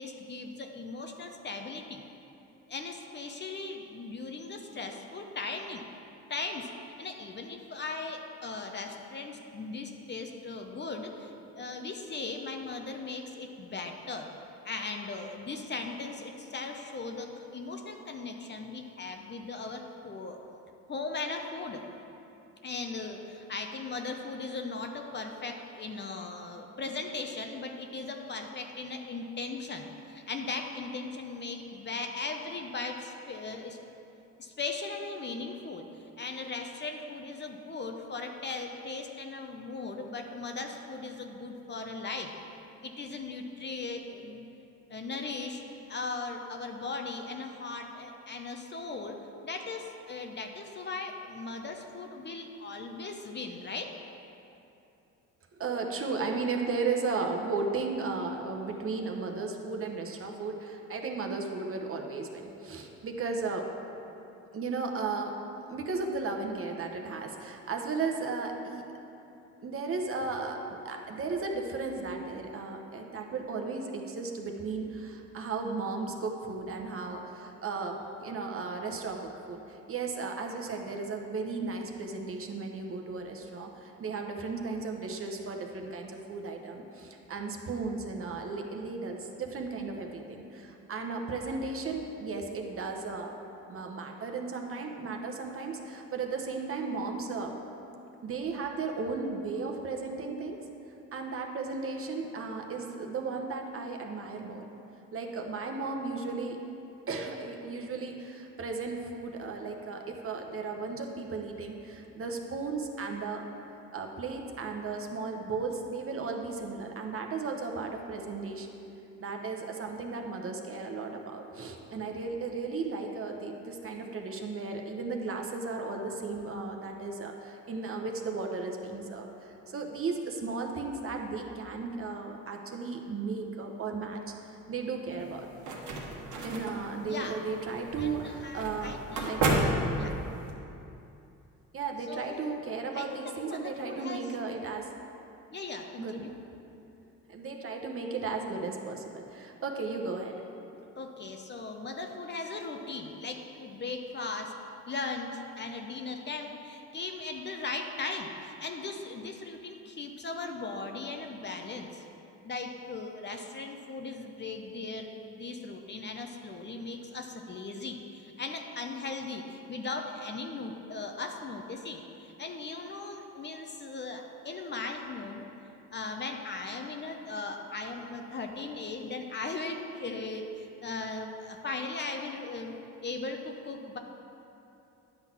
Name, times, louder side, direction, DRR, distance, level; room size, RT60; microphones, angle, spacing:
voice 1, 0.0-2.0 2.7-5.8 6.3-6.7 7.0-14.3 14.6-20.4 20.9-21.8 22.6-33.8 34.4-35.9 36.2-42.3 42.8-44.5 44.9-49.2 49.4-53.9 137.0-137.4 138.0-139.4 140.0-140.1 142.1-142.6 142.9-144.2 145.5-146.3 150.9-154.5 154.9-162.0 162.4-175.5 175.9-182.8 183.0-184.0, left 3 dB, 35° left, 4 dB, 0.8 m, -38 dB
voice 2, 55.6-63.7 64.5-65.3 65.7-68.8 69.6-93.4 93.7-97.5 98.2-100.6 101.1-104.6 105.1-106.6 107.1-113.5 113.9-118.7 119.2-134.2 134.7-135.5 136.4-139.7 141.7-144.9 146.0-146.2 147.3-150.4, right 4 dB, 45° right, 2 dB, 1.0 m, -35 dB
sound 1, 135.2-140.5, right 2 dB, 75° right, 1.4 m, -32 dB
10.0 x 4.0 x 7.2 m, 2.8 s
cardioid pair, 90°, 30 cm